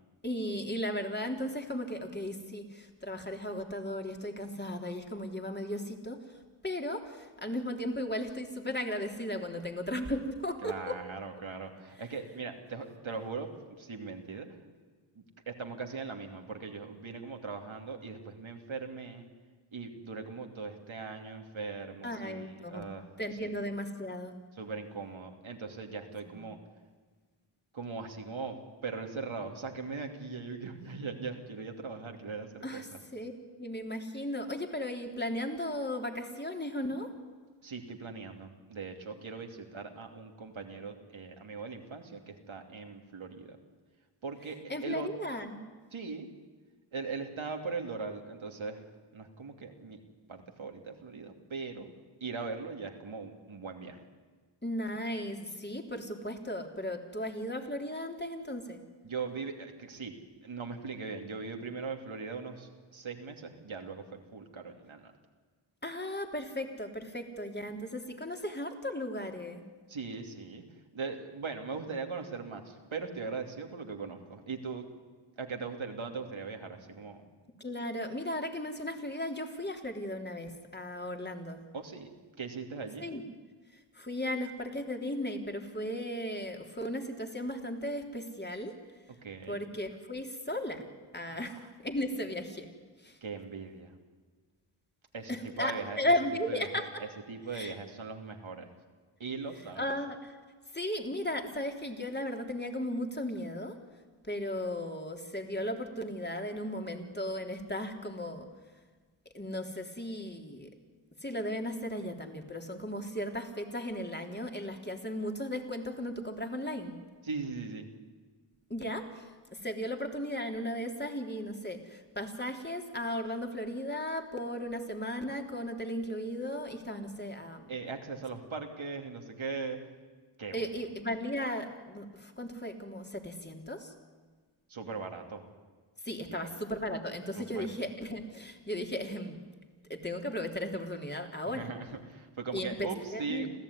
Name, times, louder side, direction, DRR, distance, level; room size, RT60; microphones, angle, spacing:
voice 1, 0.2-6.2 6.6-11.0 22.0-22.9 23.2-24.3 26.3-26.5 32.6-32.9 33.1-33.3 33.6-37.1 44.7-45.6 54.6-58.8 65.8-69.6 77.6-81.6 83.0-83.2 84.0-88.8 89.5-90.9 91.1-92.7 93.0-93.2 95.3-97.0 97.5-97.8 99.8-100.4 100.7-103.8 104.3-108.5 109.3-110.7 111.2-116.9 118.7-127.7 130.5-133.9 136.0-139.4 139.9-141.7 142.5-143.5, left 1 dB, 20° left, 4 dB, 3.6 m, -36 dB
voice 2, 10.6-13.5 13.8-14.5 15.1-19.2 19.7-23.0 23.4-23.5 24.6-26.6 27.7-32.8 37.6-43.6 44.2-44.6 44.8-45.1 45.9-46.3 46.9-48.8 49.1-50.0 50.3-51.9 52.2-54.0 59.0-60.1 60.4-65.1 69.9-70.6 70.9-74.8 75.4-77.2 81.7-82.1 82.4-83.0 89.2-89.6 91.3-91.6 93.2-93.9 95.1-96.0 96.5-96.8 97.3-98.7 99.2-99.9 117.2-117.9 127.7-129.8 130.4-130.6 134.7-135.4 136.3-136.5 137.3-137.7 141.5-143.5, right 4 dB, 75° right, 4 dB, 2.8 m, -40 dB
27.0 x 15.0 x 9.8 m, 1.4 s
cardioid pair, 40°, 48 cm